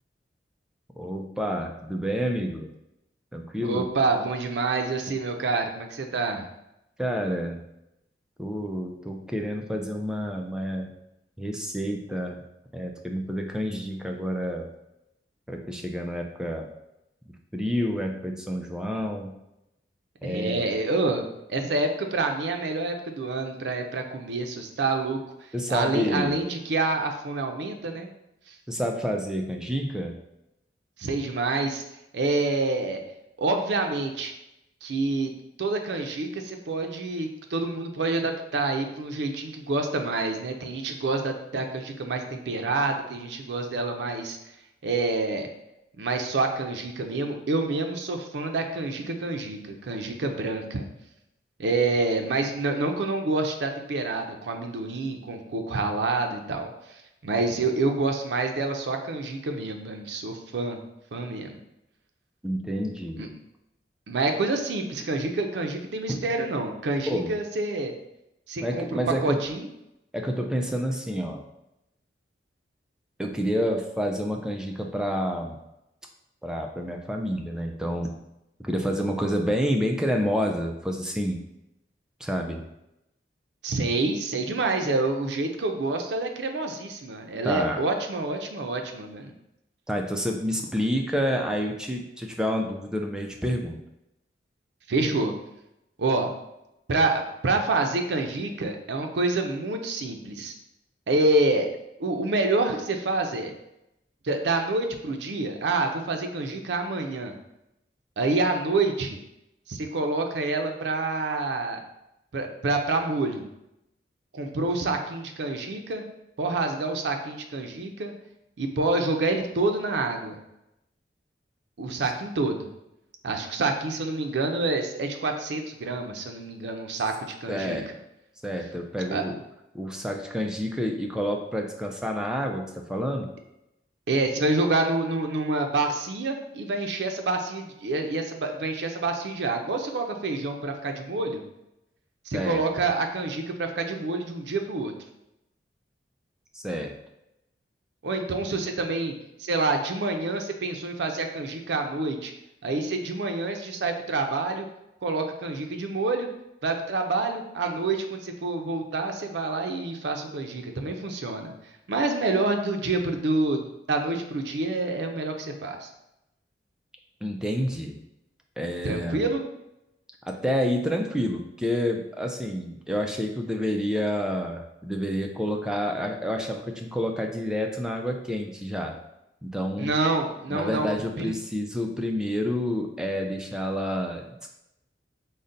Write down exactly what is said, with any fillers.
Opa, tudo bem, amigo? Tranquilo? Opa, bom demais, eu sei, meu cara. Como é que você tá? Cara, tô, tô querendo fazer uma, uma receita. É, tô querendo fazer canjica agora, para que tá chegando a época de frio, época de São João. É, ô, essa época pra mim é a melhor época do ano pra, pra comer, se você tá louco. Você Além, além sabe, de que a, a fome aumenta, né? você sabe fazer canjica? Sei demais. É, obviamente que toda canjica você pode, todo mundo pode adaptar aí pro jeitinho que gosta mais, né? Tem gente que gosta da, da canjica mais temperada, tem gente que gosta dela mais, é, mais só a canjica mesmo. Eu mesmo sou fã da canjica canjica, canjica branca. É, mas n- não que eu não goste da temperada, com amendoim, com coco ralado e tal. Mas eu, eu gosto mais dela só a canjica mesmo, mano. Sou fã, fã mesmo. Entendi. Mas é coisa simples, canjica, canjica tem mistério não. Canjica Pô, você você mas é que, compra um mas é que eu, pacotinho. é que eu tô pensando assim, ó. Eu queria fazer uma canjica para para para minha família, né? Então, eu queria fazer uma coisa bem, bem cremosa, fosse assim, sabe? Sei, sei demais. É o, o jeito que eu gosto, ela é cremosíssima. Ela é Tá, ótima, ótima, ótima, mano. tá. Então você me explica, aí eu te, se eu tiver uma dúvida no meio, eu te pergunto. Fechou. Ó, pra, pra fazer canjica é uma coisa muito simples. É, o, o melhor que você faz é da, da noite pro dia. Ah, vou fazer canjica amanhã. Aí à noite você coloca ela pra, pra, pra, pra molho. Comprou o saquinho de canjica, pode rasgar o saquinho de canjica e pode jogar ele todo na água. O saquinho todo. Acho que o saquinho, se eu não me engano, é, é de quatrocentos gramas, se eu não me engano, um saco de canjica. Certo, certo. Eu pego Ah, o, o saco de canjica e coloco para descansar na água que você está falando? é, você vai jogar no- no- numa bacia e vai encher essa bacia de, e essa, ba- vai encher essa bacia de água. Igual você coloca feijão para ficar de molho, você coloca Certo, a canjica para ficar de molho de um dia para o outro. certo. Ou então, se você também, sei lá, de manhã você pensou em fazer a canjica à noite, aí você de manhã, antes de sair para o trabalho, coloca a canjica de molho, vai para o trabalho, à noite, quando você for voltar, você vai lá e faz a canjica. Também funciona. Mas melhor do dia pro, do, da noite para o dia é, é o melhor que você faz. Entendi. Tranquilo? Até aí tranquilo, porque assim, eu achei que eu deveria, eu deveria colocar, eu achava que eu tinha que colocar direto na água quente já. Então, Não, na não, verdade, não. eu Prim- preciso primeiro é, deixá-la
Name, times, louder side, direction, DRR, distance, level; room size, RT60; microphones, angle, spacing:
voice 1, 1.0-2.7 3.3-3.9 7.0-7.6 8.4-10.9 11.4-12.4 12.7-14.7 15.5-16.7 17.5-19.3 20.2-20.7 25.5-26.4 28.7-30.2 62.4-63.3 66.1-66.3 67.1-67.3 68.6-69.4 70.1-71.4 73.2-75.6 76.4-78.1 78.6-81.4 82.2-82.6 87.4-87.8 89.9-93.8 127.5-127.9 128.4-129.4 129.7-133.3 142.3-142.6 146.5-146.9 167.2-168.0 168.6-169.2 170.2-179.0 179.4-179.9 180.5-184.5, equal, 5° right, 2 dB, 0.3 m, -29 dB
voice 2, 3.6-6.5 20.2-28.1 28.5-28.6 31.0-31.8 32.1-33.0 33.4-34.3 34.8-35.3 35.6-44.4 44.8-45.5 46.0-50.9 51.6-60.8 61.1-61.6 63.2-63.3 64.1-67.9 68.5-68.9 69.2-69.7 83.6-89.3 94.9-95.3 96.0-96.3 96.9-100.5 101.1-101.7 102.0-103.5 104.2-107.3 108.2-109.2 109.7-111.8 112.3-113.4 114.3-116.0 116.4-118.1 118.6-120.4 121.8-122.7 123.2-127.8 129.1-129.2 134.1-141.4 142.3-144.9 148.0-149.1 149.4-152.3 152.6-154.7 155.0-156.3 156.6-161.5 161.9-165.9 168.8-169.4 179.8-180.9 181.2-181.3, right 3 dB, 80° right, 4 dB, 0.5 m, -27 dB
3.9 x 2.1 x 3.8 m, 0.86 s
head